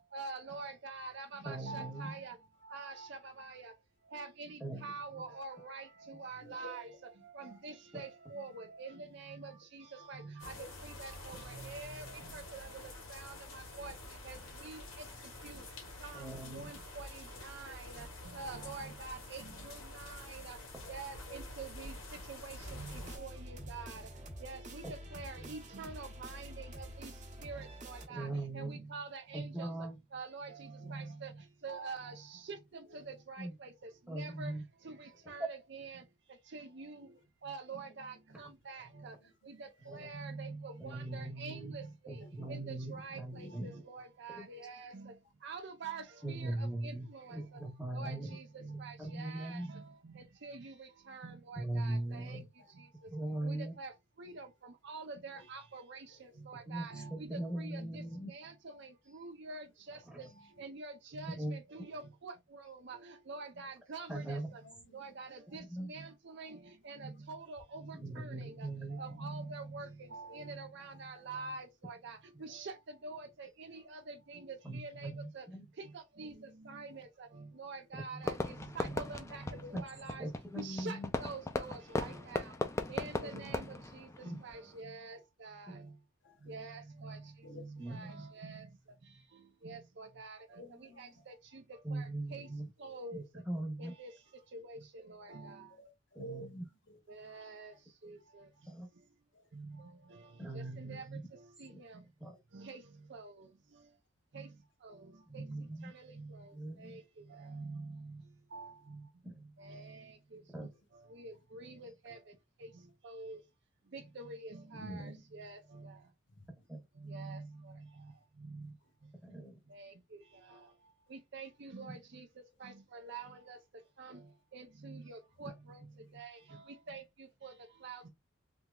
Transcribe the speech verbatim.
uh, Lord God, Hallelujah. Ababashataya, Ashababaya, have any power or right to our lives uh, from this day forward. In the name of Jesus Christ, I decree that over every person under the sound of my voice as we execute Psalms one forty-nine, uh, Lord God, eight through nine, uh, yes, into these situations before you, God. Yes, we declare eternal binding of these spirits, Lord God, and we call the angels, uh, Lord Jesus Christ, to, to uh, shift them to the dry places, never to return again until you, uh, Lord God, come back. Uh, we declare they will wander aimlessly in the dry places, Lord God, yes, out of our sphere of influence, uh, Lord Jesus Christ, yes, until you return, Lord God. Thank you, Jesus. We declare freedom from all of their operations, Lord God. We decree a dismantling through your justice and your judgment, through your courtroom, uh, Lord God, governance, uh, Lord God, a dismantling and a total overturning uh, of all their workings in and around our lives, Lord God. We shut the door to any other demons being able to pick up these assignments, uh, Lord God, and recycle them back into our lives. We shut those doors right now. In the name of Jesus Christ, yes, God. Yes, Lord Jesus Christ, yes. Yes, Lord God. And we ask that you declare case closed in this situation, Lord God. Yes, Jesus. Just endeavor to see him. Case closed. Case closed. Case eternally closed. Thank you, God. Thank you, Jesus. We agree with heaven. Case closed. Victory is ours. Yes, God. Yes, Lord God. Thank you, God. We thank you, Lord Jesus Christ, for allowing us to come into your courtroom today. We thank you for the clouds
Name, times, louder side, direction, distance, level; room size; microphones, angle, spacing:
voice 1, 0.1-2.4 2.6-3.7 4.1-6.9 7.3-10.5 10.8-12.7 13.1-13.9 14.2-14.8 15.4-15.6 16.0-20.6 20.9-21.9 22.3-24.0 24.4-27.1 27.4-29.7 30.1-31.3 31.6-32.6 32.9-34.5 34.8-36.0 36.5-37.1 37.4-39.1 39.5-45.1 45.4-47.4 47.9-52.4 53.4-53.9 54.2-54.5 54.8-56.1 56.5-58.0 58.3-60.3 60.6-64.6 64.9-66.6 66.8-68.7 69.0-72.7 73.0-75.1 75.3-75.4 75.8-75.9 76.2-76.3 76.6-80.3 80.6-82.5 82.9-85.8 86.5-87.2 87.6-88.7 89.6-90.4 91.0-91.3 91.9-92.0 92.3-92.5 92.8-93.2 93.8-94.1 94.5-95.7 97.1-97.7 98.0-98.2 99.5-99.9 100.5-101.0 101.6-102.0 102.5-102.8 103.1-103.3 104.3-104.5 104.8-105.0 105.3-106.5 106.8-107.0 107.4-108.1 108.5-109.0 109.6-110.4 111.1-112.2 113.0-113.4 113.9-115.9 117.0-117.5 118.5-118.7 119.7-119.9 120.5-120.6 121.1-122.2 122.6-123.6 124.0-124.2 124.5-125.8 126.1-127.0 127.4-127.5 127.8-128.1, right 4 dB, 55° right, 0.6 m, -46 dB
voice 2, 1.4-2.2 4.6-5.2 16.1-16.7 25.4-25.5 28.1-28.8 29.3-30.0 33.4-33.5 34.1-34.6 35.4-35.5 39.8-40.1 40.8-41.7 42.1-43.8 44.3-44.5 46.2-47.1 47.3-48.3 48.7-49.7 51.6-52.5 53.1-53.8 56.7-58.3 60.1-60.3 61.3-61.6 64.1-64.5 65.5-65.9 67.9-69.3 74.6-75.6 78.1-78.2 79.7-79.8 80.2-81.1 84.2-84.4 87.8-88.2 91.8-92.7 93.1-93.9 96.2-96.6 98.7-98.9 100.4-101.2 101.7-101.8 102.2-102.4 105.3-105.9 106.5-107.0 109.2-109.3 110.5-110.7 114.7-115.2 116.7-116.8 119.2-119.6 121.9-122.0, right 1 dB, 5° right, 0.9 m, -40 dB
voice 3, 6.4-6.8 7.4-7.7 10.0-10.1 10.6-10.7 11.4-11.5 11.8-11.9 13.2-13.4 17.6-18.4 18.7-18.9 19.4-19.6 19.9-20.6 20.8-21.5 21.7-22.0 23.0-23.3 24.8-25.2 28.3-28.4 28.7-28.8 29.1-29.2 30.5-31.1 32.9-33.0 38.3-38.5 39.1-39.9 42.2-42.3 42.8-43.0 43.3-43.5 44.5-44.8 46.8-47.0 49.3-49.4 51.1-51.2 51.8-52.7 55.4-55.5 56.1-56.4 57.7-57.8 60.3-60.5 63.4-63.5 64.6-65.1 68.0-68.2 70.3-70.5 70.8-71.3 72.4-72.5 76.2-76.5 76.9-77.0 79.5-79.8 83.2-83.6 83.9-84.0 85.1-85.2 86.2-86.5 87.4-87.8 90.5-91.3 92.3-92.5 92.8-93.3 94.3-94.4 95.7-97.4 99.3-99.5 106.5-106.9 116.3-116.5 118.8-118.9 126.0-126.2, left 1 dB, 60° left, 1.0 m, -56 dB
sound 1, 10.4-23.2, left 2 dB, 90° left, 1.5 m, -48 dB
sound 2, 22.6-28.1, equal, 35° right, 1.0 m, -48 dB
Fireworks, 78.2-84.8, left 2 dB, 15° left, 0.4 m, -38 dB
3.5 x 2.8 x 2.4 m
head